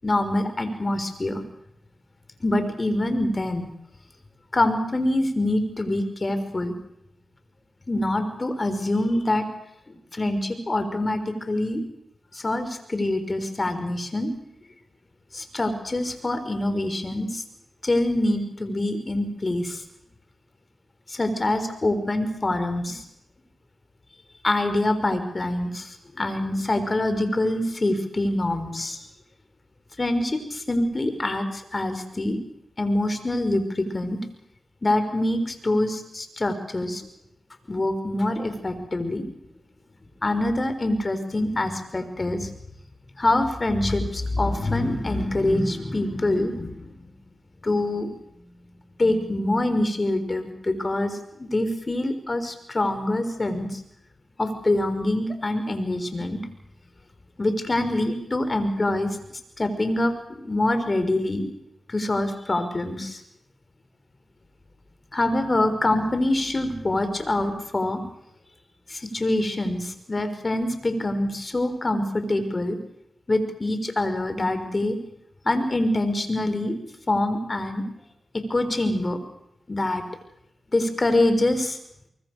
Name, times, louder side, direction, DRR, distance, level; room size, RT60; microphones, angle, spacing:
voice 1, 0.0-1.4 2.4-3.7 4.5-6.7 7.9-9.5 9.9-11.8 12.3-14.3 15.3-17.4 17.8-19.8 21.1-23.0 24.4-29.0 30.0-32.4 32.8-34.2 34.8-37.0 37.7-39.2 40.2-42.5 43.2-47.0 47.6-48.1 49.0-53.8 54.4-56.4 57.4-61.5 61.9-63.2 65.1-68.0 68.9-72.8 73.3-75.0 75.5-76.7 77.1-77.8 78.3-79.2 79.7-80.0 80.7-81.8, left 1 dB, 40° left, 9 dB, 5.5 m, -25 dB
24.5 x 24.0 x 6.8 m, 0.78 s
cardioid pair, 45°, 0 cm